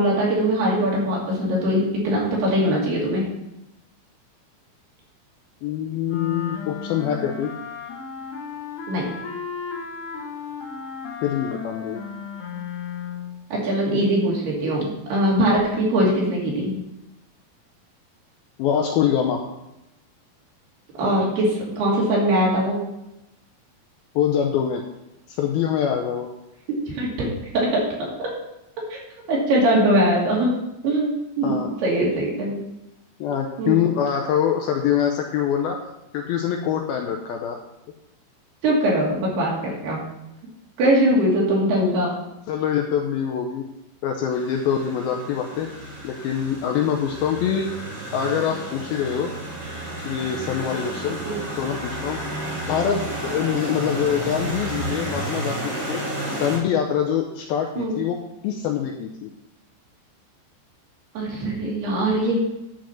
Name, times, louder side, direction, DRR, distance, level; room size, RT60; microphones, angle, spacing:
voice 1, 0.0-3.3 8.9-9.1 13.5-16.8 21.0-22.8 26.7-27.3 27.5-28.3 28.9-29.0 29.3-30.5 30.8-32.5 33.6-33.7 38.6-39.5 39.8-40.0 40.8-42.1 51.2-51.4 57.8-57.9 61.1-62.4, right 1 dB, 70° right, -4 dB, 4.5 m, -21 dB
voice 2, 5.6-7.5 11.2-12.0 16.0-16.1 18.6-19.5 24.2-24.9 25.3-26.3 31.4-31.7 33.2-35.8 36.1-37.6 42.5-43.6 44.0-45.7 46.0-47.7 48.1-49.3 50.1-51.2 51.6-52.2 52.7-56.0 56.3-59.3, left 8 dB, 80° left, 3 dB, 2.2 m, -24 dB
sound 1, 6.1-13.4, left 6 dB, 60° left, 2.3 m, -34 dB
sound 2, 44.3-56.6, right 1 dB, 20° right, 1.9 m, -32 dB
10.5 x 5.0 x 5.8 m, 0.91 s
omnidirectional pair, 4.9 m